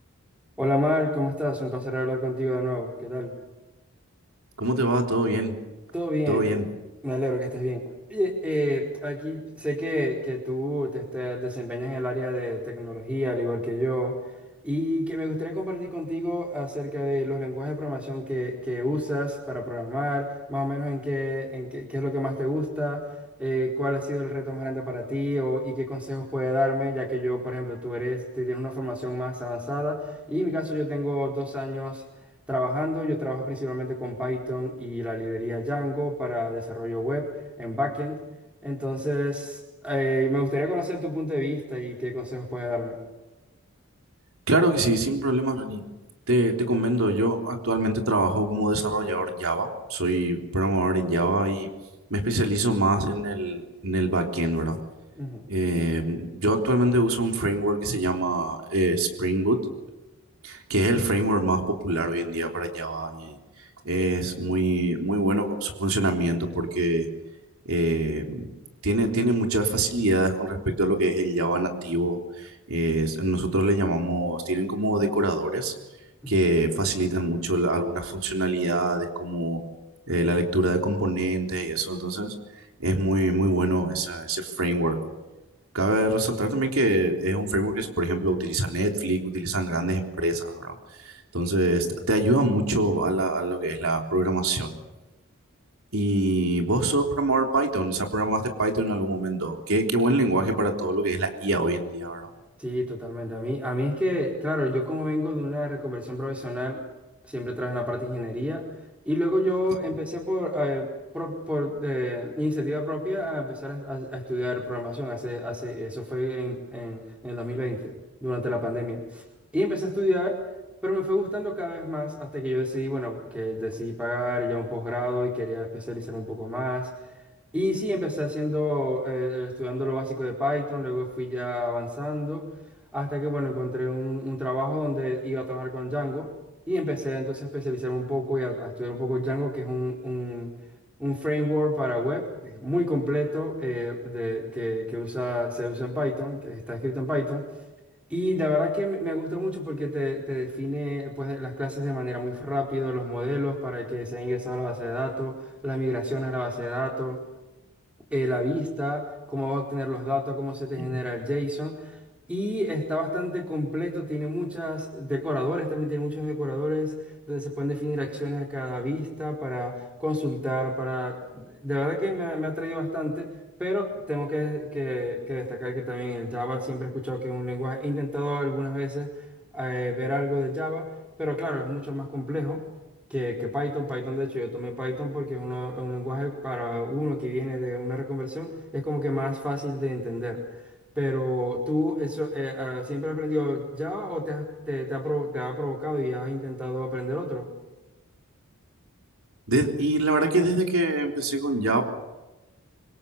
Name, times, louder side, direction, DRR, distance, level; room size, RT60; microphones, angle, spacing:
voice 1, 0.6-3.3 5.9-6.6 7.0-14.2 14.6-23.1 23.4-32.0 32.5-37.3 37.6-38.2 38.6-43.0 55.2-55.5 76.2-76.4 102.6-106.8 107.3-108.7 109.0-117.9 118.2-119.2 119.5-120.4 120.8-126.9 127.5-132.5 132.9-136.3 136.7-140.5 141.0-147.4 148.1-157.2 158.1-162.0 162.3-167.0 167.3-173.3 173.6-179.1 179.5-180.9 181.2-182.6 183.1-190.4 191.0-197.5, equal, 5° right, 1 dB, 4.4 m, -29 dB
voice 2, 4.6-5.6 6.3-6.7 44.5-45.8 46.3-51.7 52.1-54.8 55.5-59.7 60.4-67.1 67.7-68.5 68.8-75.7 76.3-79.6 80.1-82.3 82.8-85.0 85.7-94.8 95.9-102.3 160.8-161.0 199.5-201.8, right 1 dB, 80° right, 3 dB, 3.5 m, -25 dB
26.5 x 25.0 x 7.1 m, 1.1 s
head